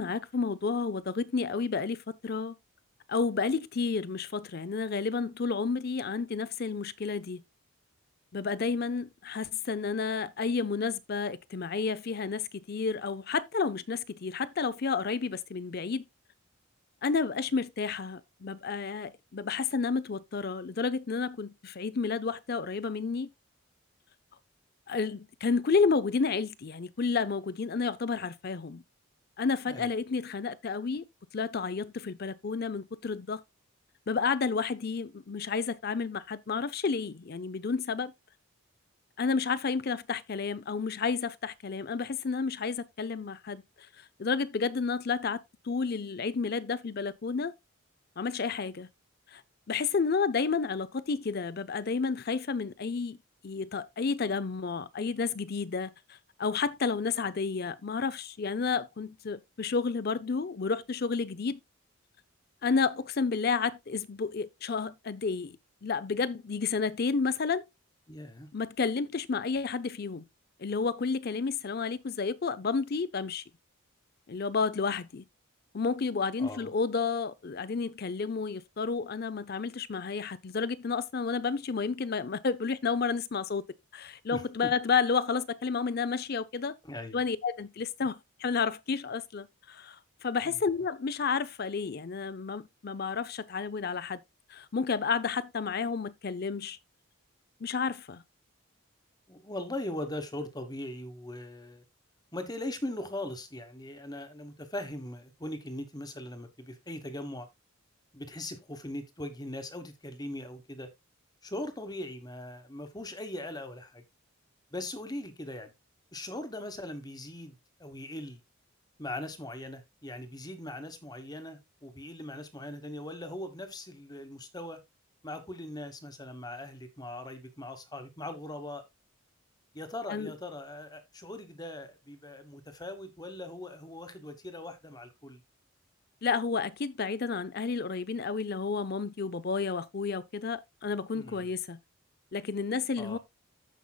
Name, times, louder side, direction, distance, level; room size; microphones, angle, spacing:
voice 1, 0.0-2.5 3.1-7.4 8.3-16.0 17.0-23.3 24.9-28.8 29.4-31.1 31.3-33.4 34.1-38.1 39.2-43.6 44.2-47.5 48.2-48.9 49.3-49.4 49.7-53.2 53.4-61.6 62.6-67.6 68.5-70.2 70.6-73.4 74.3-75.2 75.7-83.6 83.9-86.8 87.1-90.0 90.2-94.2 94.5-96.8 97.6-98.2 130.1-130.3 136.2-141.8 142.3-143.2, left 5 dB, 45° left, 0.5 m, -31 dB
voice 2, 68.1-68.5 76.4-76.7 84.3-84.7 86.8-87.2 90.4-90.5 99.3-101.8 102.3-107.5 108.1-110.9 111.4-114.0 114.7-115.7 116.1-117.5 117.8-118.4 119.0-124.8 125.2-128.8 129.7-135.4 141.1-141.5 143.0-143.2, left 1 dB, 20° left, 1.2 m, -40 dB
15.0 x 5.4 x 2.3 m
head